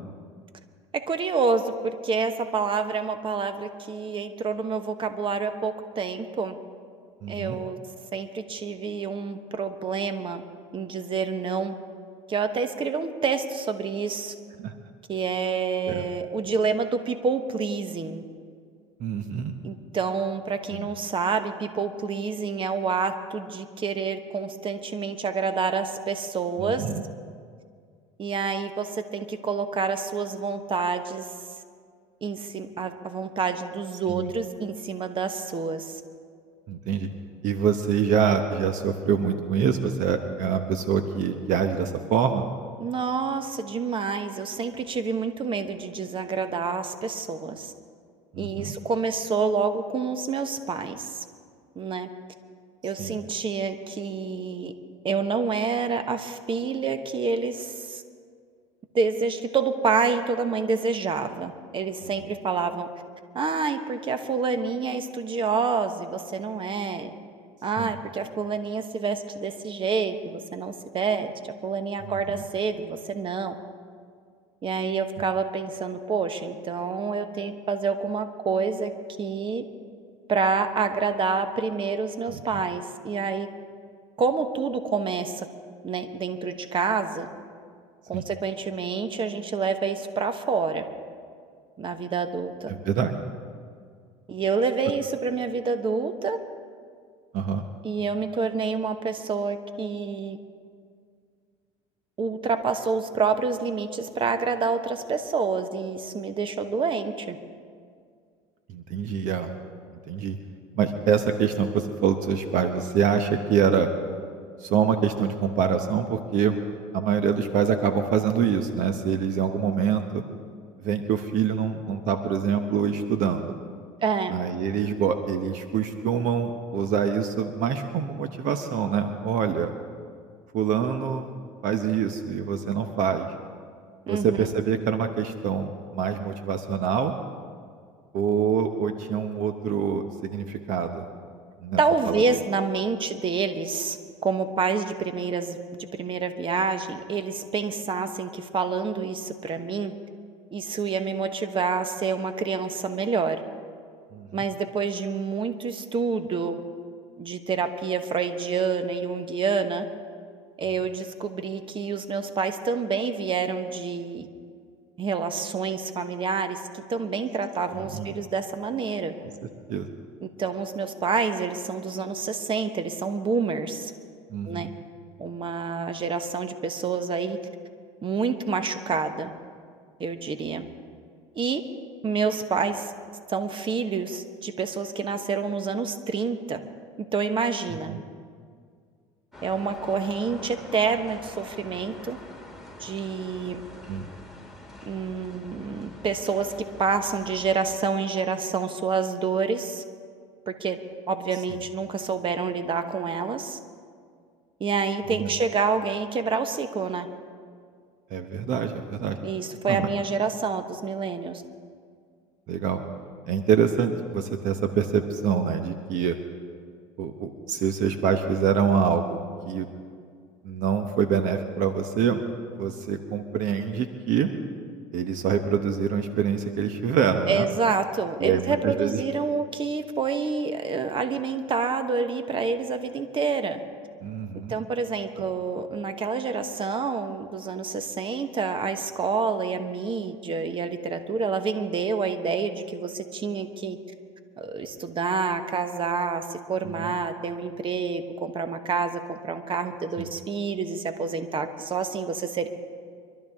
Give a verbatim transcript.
É curioso, porque essa palavra é uma palavra que entrou no meu vocabulário há pouco tempo. Uhum. Eu sempre tive um problema em dizer não, que eu até escrevi um texto sobre isso, que Certo. é o dilema do people pleasing. Uhum. Então, para quem não sabe, people pleasing é o ato de querer constantemente agradar as pessoas, Uhum. e aí você tem que colocar as suas vontades em ci a a vontade dos Sim, outros em cima das suas. entendi. E você já já sofreu muito com isso? Você é é uma pessoa que que age dessa forma? Nossa, demais. Eu sempre tive muito medo de desagradar as pessoas. E Uhum. isso começou logo com os meus pais, né. Eu Sim. sentia que eu não era a filha que eles desej que todo pai e toda mãe desejava. Eles sempre falavam: "Ai, porque a fulaninha é estudiosa e você não é. Ai, Sim. porque a fulaninha se veste desse jeito e você não se veste. A fulaninha acorda Uhum. cedo e você não". E aí eu ficava pensando: "Poxa, então eu tenho que fazer alguma coisa aqui para agradar primeiro os meus pais". E aí, como tudo começa, né, dentro de casa, Sim, consequentemente a gente leva isso para fora, na vida é adulta. verdade. E eu levei isso para minha vida adulta Aham. e eu me tornei uma pessoa que ultrapassou os próprios limites para agradar outras pessoas e isso me deixou doente. Entendi, ah, entendi. Mas essa questão que você falou dos seus pais, você acha que era só uma questão de comparação? Porque a maioria dos pais acabam fazendo isso, né? Se eles em algum momento veem que o filho não não está, por exemplo, estudando, É. aí eles go eles costumam usar isso mais como motivação, né? "Olha, fulano faz isso e você não faz". Você Uhum. percebia que era uma questão mais motivacional ou ou tinha um outro significado nessa fala dele? Talvez na mente deles, como pais de primeiras de primeira viagem, eles pensassem que falando isso pra mim, isso ia me motivar a ser uma criança melhor. Uhum, Mas depois de muito estudo de terapia freudiana e junguiana, eu descobri que os meus pais também vieram de relações familiares que também tratavam os uhum, filhos dessa maneira. com certeza. Então os meus pais, eles são dos anos sessenta, eles são boomers, Uhum, né, uma geração de pessoas aí muito machucada, eu diria. E meus pais são filhos de pessoas que nasceram nos anos trinta. Então imagina, uhum, é uma corrente eterna de sofrimento, de, sim, hum, pessoas que passam de geração em geração suas dores, porque sim, obviamente nunca souberam lidar com elas. E aí tem que uhum. chegar alguém e quebrar o ciclo, né. É verdade, é verdade. E isso foi Não, a mas minha geração, a dos millennials. legal. É interessante você ter essa percepção, né, de que o o se os seus pais fizeram algo que não foi benéfico para você, você compreende que eles só reproduziram a experiência que eles tiveram, né. Exato, E aí eles muitas vezes reproduziram o que foi, eh, alimentado ali para eles a vida inteira. Então, por uhum, exemplo, naquela geração dos anos sessenta, a escola e a mídia e a literatura, ela vendeu a ideia de que você tinha que, hã, estudar, casar, se uhum, formar, ter um emprego, comprar uma casa, comprar um carro, ter sim, dois filhos e se aposentar, que só assim você seria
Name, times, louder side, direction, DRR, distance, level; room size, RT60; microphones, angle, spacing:
voice 1, 0.9-6.5 7.3-7.8 8.1-10.4 10.7-11.7 12.3-14.3 15.1-18.2 19.6-26.9 28.2-31.3 32.2-36.0 42.8-47.7 48.4-51.2 51.8-52.1 52.8-54.7 55.0-58.0 58.9-62.9 63.3-67.1 67.6-71.3 71.6-73.6 74.6-78.9 79.2-79.6 80.3-83.5 84.2-85.5 85.8-87.3 88.1-90.8 91.8-92.7 94.3-96.4 97.8-100.4 102.2-107.4 124.0-124.4 134.1-134.5 141.8-144.0 144.2-145.6 146.0-149.9 150.5-153.4 154.3-156.6 157.2-159.9 160.6-164.3 165.0-169.1 170.2-173.9 174.5-174.7 175.2-177.4 178.0-179.3 180.0-180.6 181.3-181.6 182.0-182.9 183.3-186.6 187.1-187.9 189.4-192.2 192.8-193.6 194.9-196.5 196.8-199.8 200.5-200.8 201.1-203.6 204.6-207.1 209.2-211.4 227.3-233.6 234.5-243.8 244.4-252.5, right 5 dB, 35° right, 9 dB, 1.2 m, -28 dB
voice 2, 7.2-7.6 14.6-14.7 15.9-16.0 19.0-19.5 20.7-20.9 26.6-27.0 34.1-34.3 36.7-37.1 37.4-42.4 48.3-48.8 53.0-53.2 62.0-62.1 67.8-67.9 72.0-72.5 82.3-82.4 88.1-88.2 92.8-93.2 97.3-97.6 108.7-109.5 110.1-110.4 110.7-113.9 114.6-116.6 116.9-120.2 120.8-123.5 124.3-129.7 130.5-131.3 131.6-133.3 134.1-137.1 138.1-141.0 141.6-141.8 142.1-142.2 154.1-154.3 167.7-168.1 169.2-169.3 169.7-169.9 174.3-174.7 187.9-188.0 193.9-194.1 201.5-201.6 205.2-205.3 208.1-209.2 209.7-209.9 212.5-212.8 213.3-216.2 217.0-219.2 219.5-219.7 220.4-222.2 222.6-224.3 224.9-227.5 228.2-229.0 234.0-234.6 246.6-246.9 250.0-250.1, right 7 dB, 65° right, 8 dB, 0.9 m, -25 dB
sound 1, 189.3-197.8, left 1 dB, ahead, 2.4 m, -45 dB
24.5 x 12.5 x 3.6 m, 2.1 s
supercardioid pair, 85°, 15 cm